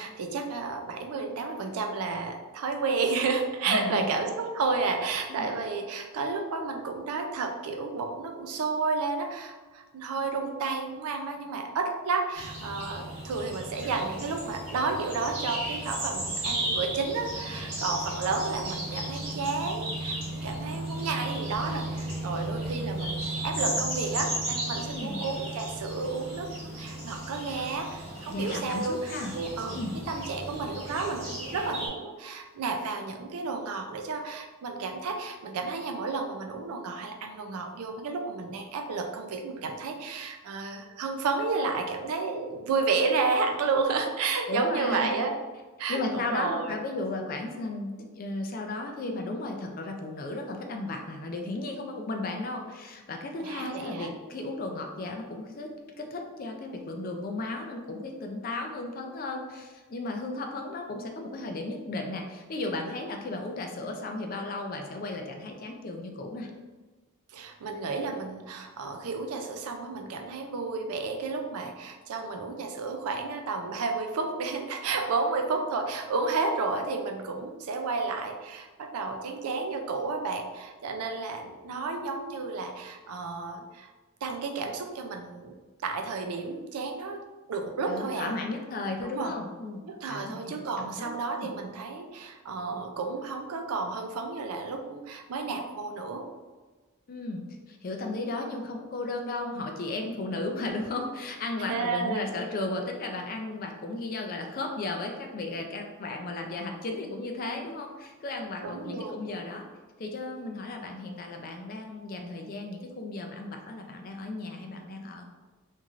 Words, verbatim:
Thì chắc là bảy mươi đến tám mươi phần trăm là thói quen và cảm xúc thôi à. Tại vì có lúc á mình cũng đói thật, kiểu, bụng nó cũng sôi lên á, hơi run tay muốn ăn đó nhưng mà ít lắm. Ờ, thường thì mình sẽ dành những cái lúc mà đói kiểu đó cho cái khẩu phần ăn bữa chính á. Còn phần lớn là mình cảm thấy chán, cảm thấy muốn nhai cái gì đó rồi. Rồi đôi khi là mình áp lực công việc á, nên mình sẽ muốn uống trà sữa, uống nước ngọt có ga á. Không hiểu sao luôn ha. Ờ, cái tâm trạng của mình lúc đó mình rất là muốn nạp vào những cái đồ ngọt để cho mình cảm thấy mình cảm thấy nha, mỗi lần mà mình uống đồ ngọt hay là ăn đồ ngọt vô mấy cái lúc mà mình đang áp lực công việc, mình cảm thấy ờ, hưng phấn với lại cảm thấy vui vẻ ra hẳn luôn á. Đúng Giống như vậy ha. á. Nhưng mà Ừ. sau đó à, ví dụ là khoảng s- ờ, sau đó khi mà đúng rồi, thật ra phụ nữ rất là thích ăn vặt, là điều hiển nhiên, không phải một mình bạn đâu. Và cái thứ hai Vậy là hả? việc khi uống đồ ngọt vào nó cũng kích, kích thích cho cái việc lượng đường vô máu, nên cũng cái tỉnh táo, hưng phấn hơn. Nhưng mà hưng phấn phấn nó cũng sẽ có một cái thời điểm nhất định nè. Ví dụ bạn thấy là khi bạn uống trà sữa xong thì bao lâu bạn sẽ quay lại trạng thái chán chường như cũ nè? Mình nghĩ là mình ờ, khi uống trà sữa xong á mình cảm thấy vui vẻ cái lúc mà trong mình uống trà sữa khoảng á, tầm ba mươi phút đến bốn mươi phút thôi. Uống hết rồi á thì mình cũng sẽ quay lại bắt đầu chán chán như cũ á bạn. Cho nên là nó giống như là ờ, tăng cái cảm xúc cho mình tại thời điểm chán đó được một lúc Được thôi thỏa à. mãn nhất thời thôi Đúng đúng rồi, không? Ừ. nhất thời thôi chứ còn sau đó thì mình thấy ờ, cũng không có còn hưng phấn như là lúc mới nạp vô nữa. Ừm, hiểu tâm lý đó nhưng không cô đơn đâu, họ chị em phụ nữ mà, đúng không? Ăn vặt là gần như là sở trường, và tính ra bạn ăn vặt cũng ghi do, gọi là, khớp giờ với các việc là các bạn mà làm giờ hành chính thì cũng như thế, đúng không? Cứ ăn vặt vào Đúng những cái khung giờ luôn. đó. Thì cho mình hỏi là bạn hiện tại là bạn đang dành thời gian những cái khung giờ mà ăn vặt đó là bạn đang ở nhà hay bạn đang ở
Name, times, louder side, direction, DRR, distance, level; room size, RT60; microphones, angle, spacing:
voice 1, 0.0-29.8 30.1-45.3 45.8-46.8 53.4-54.1 67.3-83.9 84.2-85.5 85.8-87.2 87.5-88.3 89.1-89.3 89.8-96.2 101.7-102.3 108.6-109.2, right 4 dB, 90° right, 4 dB, 0.4 m, -31 dB
voice 2, 3.7-4.1 5.3-5.5 24.7-25.2 28.3-29.3 29.7-30.0 44.5-45.2 45.9-55.7 56.0-66.5 87.9-91.1 91.4-91.5 97.1-109.6 110.0-115.2, left 2 dB, 40° left, 3 dB, 0.3 m, -35 dB
sound 1, 12.3-31.9, right 1 dB, 60° right, 1.4 m, -35 dB
3.0 x 2.5 x 2.4 m, 1.3 s
head